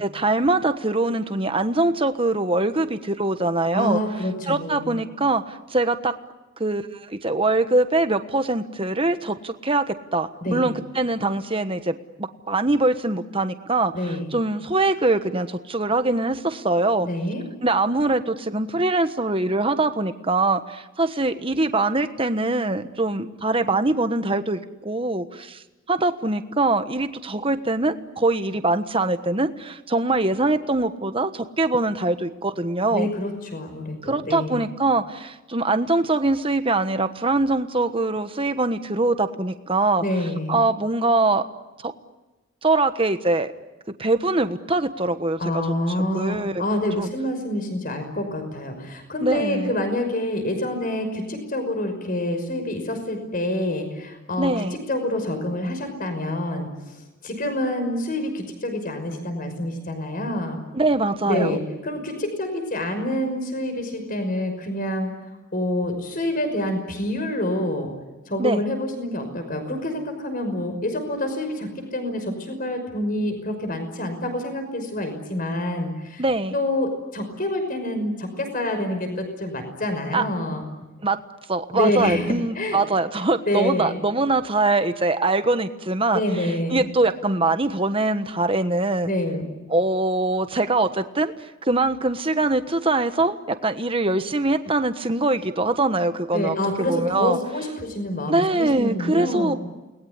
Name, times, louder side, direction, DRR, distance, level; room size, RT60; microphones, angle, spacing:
voice 1, 0.0-4.0 4.5-6.1 6.6-17.1 17.6-25.6 25.9-33.1 34.0-40.0 40.5-41.5 41.8-41.9 42.6-43.5 44.0-45.6 46.1-46.5 46.9-47.1 49.2-49.7 54.4-54.7 60.7-61.6 68.4-68.6 76.2-76.6 80.1-80.2 81.0-81.2 81.5-86.2 86.7-89.1 89.7-91.3 91.6-97.4 98.3-99.5, right 2 dB, 25° right, 9 dB, 1.3 m, -23 dB
voice 2, 3.7-5.0 10.4-10.7 13.9-14.3 17.0-17.5 32.9-34.6 40.0-40.6 45.4-60.6 61.3-65.1 65.5-67.9 68.3-76.2 76.5-80.6 81.7-82.8 83.5-84.0 86.1-86.9 89.0-89.5 96.3-99.6, left 1 dB, 45° left, 7 dB, 5.8 m, -27 dB
29.5 x 20.5 x 9.8 m, 1.1 s
head